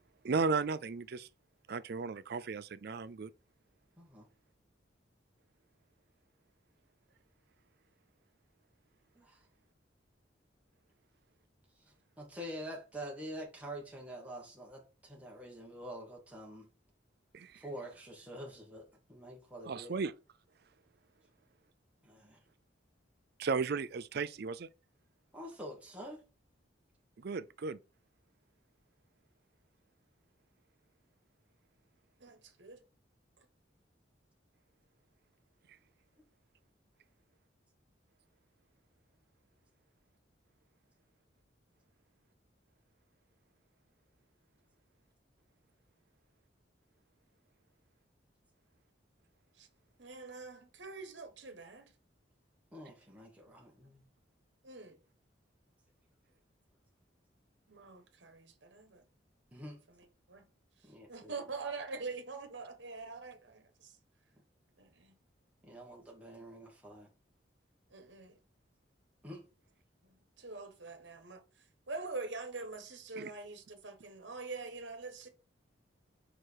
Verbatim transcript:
No, no, nothing. Just actually wanted a coffee. I said, no, I'm good. Uh-huh. I'll tell you that uh, yeah, that curry turned out last night. That turned out reasonably well. I got um four extra serves of it. It made quite a oh, bit. Sweet. Uh, so it was really it was tasty, was it? I thought so. Good, good. That's good. And uh, curry's not too bad. Well, if you make it right. Mm. Mild curry's better, but mm-hmm. for me, right? Yeah, I don't really, I'm not, yeah, I don't know. I just, yeah. You don't want the burning ring of fire. Mm-mm. Mm. Too old for that now. My, when we were younger, my sister and I used to fucking, oh yeah, you know, let's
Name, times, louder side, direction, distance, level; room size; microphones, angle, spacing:
voice 1, 0.2-1.3 1.7-3.3 17.3-17.6 19.7-20.1 23.4-24.7 27.2-27.8 73.2-73.3, right 4 dB, 55° right, 0.4 m, -35 dB
voice 2, 4.0-4.3 9.1-9.4 12.2-16.7 17.5-20.0 22.0-22.4 25.3-26.2 52.7-54.0 59.5-59.8 60.9-61.3 65.6-67.1 69.2-69.5, equal, 10° right, 1.4 m, -46 dB
voice 3, 32.2-32.8 49.6-49.7 50.0-51.9 54.6-55.0 57.7-59.0 60.3-60.4 61.1-63.9 64.8-65.1 67.9-68.4 70.0-71.4 71.9-75.3, right 3 dB, 70° right, 1.2 m, -44 dB
4.9 x 4.8 x 4.5 m
head